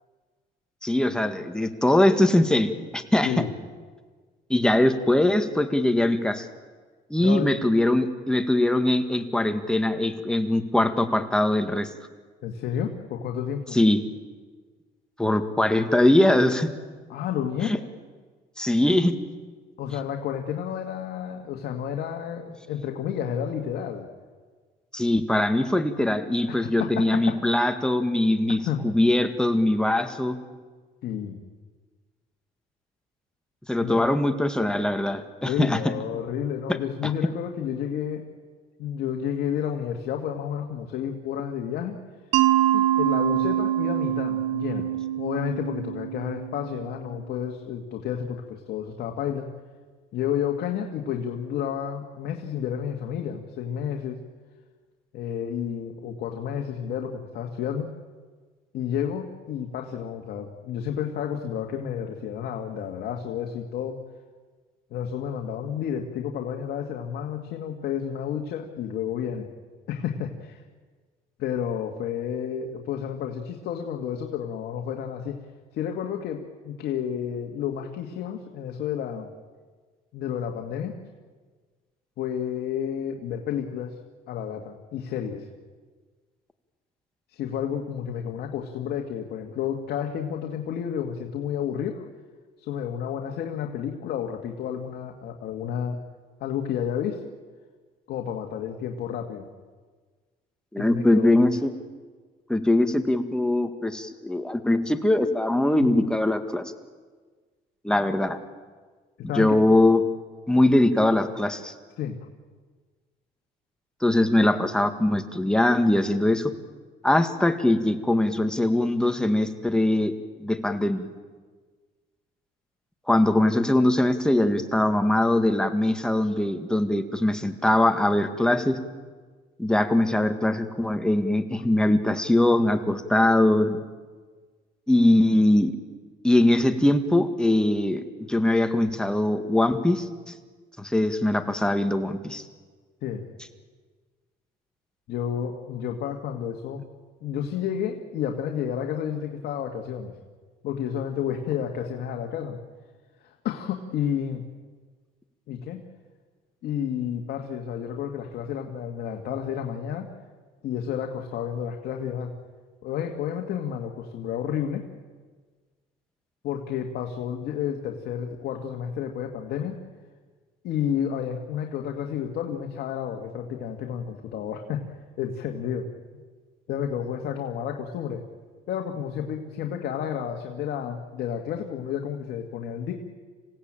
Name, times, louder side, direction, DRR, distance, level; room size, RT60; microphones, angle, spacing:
voice 1, 0.8-3.3 4.5-6.5 7.1-11.9 13.7-14.0 15.2-16.7 17.6-17.8 18.6-19.2 24.9-30.4 33.7-35.9 37.0-37.1 100.7-101.7 102.5-106.6 107.8-108.4 109.3-110.0 110.5-111.7 114.0-116.5 117.0-120.1 120.4-121.1 123.1-128.8 129.6-133.8 134.9-135.7 136.2-140.3 140.8-142.4, left 1 dB, 5° left, 7 dB, 1.8 m, -22 dB
voice 2, 7.2-7.5 12.4-13.8 17.1-17.8 19.8-24.1 26.5-27.4 28.7-28.8 31.0-31.4 33.8-34.0 35.4-38.2 38.8-42.0 42.7-44.9 45.2-49.5 50.1-54.2 55.1-57.9 58.7-64.0 64.9-69.5 69.9-70.6 71.4-75.4 75.7-79.3 80.1-80.9 82.2-83.9 84.3-85.5 87.3-92.0 92.6-96.0 96.4-97.2 98.1-99.5 100.8-101.5 105.8-105.9 109.2-109.6 112.0-112.2 143.0-143.2 145.1-146.8 147.2-150.1 150.6-152.6 153.2-154.4 155.5-155.8 156.6-160.1 160.6-162.3 162.8-164.8 166.4-169.7 170.6-174.8 175.2-175.9 176.7-178.2 178.7-182.9, left 8 dB, 75° left, 3 dB, 1.9 m, -31 dB
Mallet percussion, 42.3-47.1, right 12 dB, 90° right, 1.3 m, -25 dB
27.0 x 16.5 x 8.9 m, 1.4 s
cardioid pair, 110°, 17 cm